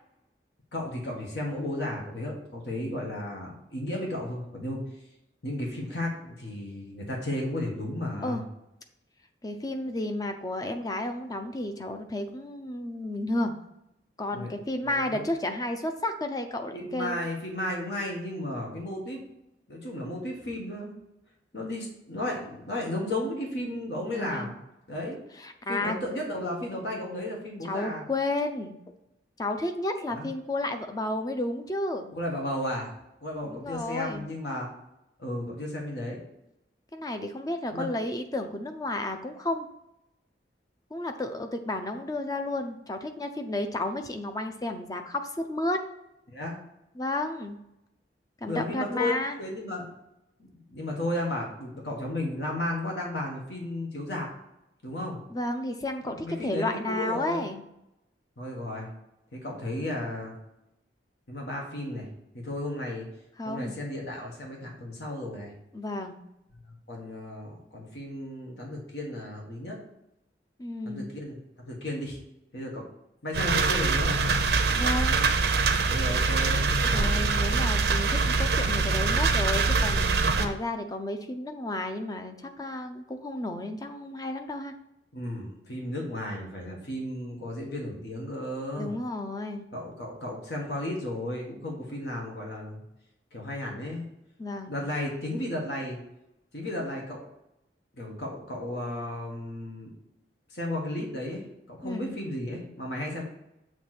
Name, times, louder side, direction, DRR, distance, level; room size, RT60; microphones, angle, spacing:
voice 1, 0.7-4.8 5.4-8.4 14.3-14.5 14.8-15.2 16.7-19.2 19.7-20.9 21.5-24.6 24.9-25.2 25.7-28.0 30.1-30.3 32.1-32.9 33.2-34.7 35.2-36.2 37.7-37.9 46.3-46.6 48.5-49.1 49.4-49.8 50.5-54.3 54.8-55.2 56.1-57.4 58.4-58.9 59.3-60.3 61.3-62.1 62.3-63.1 63.5-65.5 66.9-69.8 70.8-72.2 72.5-72.8 73.2-74.2 75.9-77.6 85.1-88.9 89.7-92.8 93.3-94.1 94.7-96.0 96.5-97.2 97.9-99.9 100.5-103.2, left 1 dB, 70° left, -1 dB, 1.6 m, -34 dB
voice 2, 9.4-13.5 14.2-17.2 24.1-24.5 25.4-26.0 27.6-28.8 29.4-32.1 33.4-34.3 36.9-39.7 40.9-45.8 47.0-47.6 48.4-49.4 55.3-57.6 63.4-63.7 65.7-66.2 70.6-71.1 74.7-75.3 76.8-84.7 88.8-89.6 94.4-94.8 101.8-102.2, left 1 dB, 20° left, 6 dB, 0.6 m, -32 dB
sound 1, 73.3-80.5, right 4 dB, 70° right, 0.6 m, -24 dB
7.2 x 3.2 x 5.9 m, 0.85 s
head